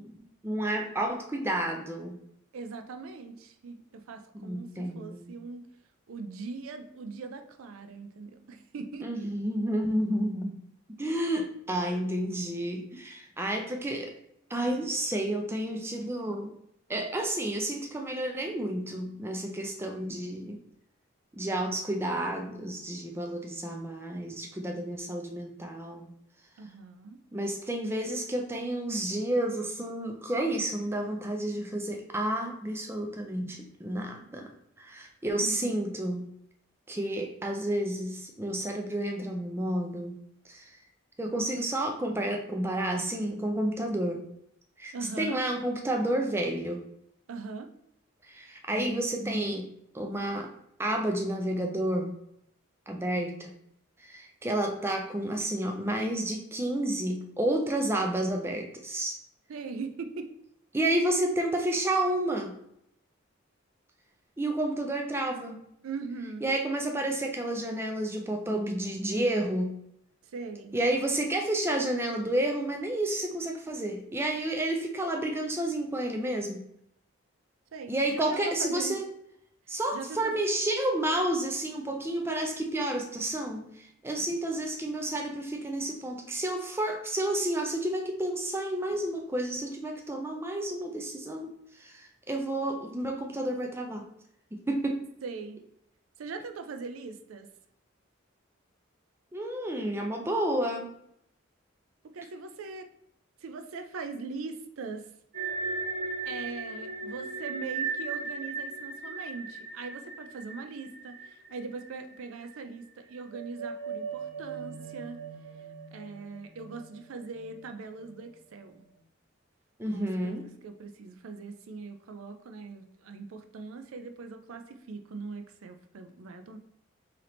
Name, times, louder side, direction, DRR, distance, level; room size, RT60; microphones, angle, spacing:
voice 1, 0.0-2.2 4.3-5.3 9.0-10.6 11.0-14.2 14.5-16.5 16.9-20.6 21.3-26.1 27.3-34.5 34.8-36.3 36.9-40.2 40.5-40.8 41.2-44.2 44.8-46.8 48.2-49.7 49.9-50.5 50.8-52.2 52.9-53.5 54.0-59.2 60.7-62.5 64.4-65.6 66.4-69.8 70.7-76.6 77.9-79.1 79.7-94.1 94.5-95.1 99.3-100.9 119.8-120.5, right 1 dB, 10° right, 2 dB, 0.4 m, -30 dB
voice 2, 2.5-5.7 6.1-9.3 11.8-12.0 26.6-27.2 35.4-35.8 44.9-45.4 47.3-47.7 59.5-60.3 65.8-66.5 70.2-70.8 77.7-79.0 79.9-80.4 84.2-84.4 95.2-95.6 96.2-97.5 102.0-102.9 103.4-105.1 106.2-115.2 115.9-118.8 119.9-120.1 120.4-126.6, right 4 dB, 80° right, 7 dB, 0.4 m, -41 dB
sound 1, 105.3-112.2 112.5-112.6 113.1-118.5, right 4 dB, 45° right, 0.9 m, -38 dB
3.4 x 2.8 x 3.8 m, 0.73 s
head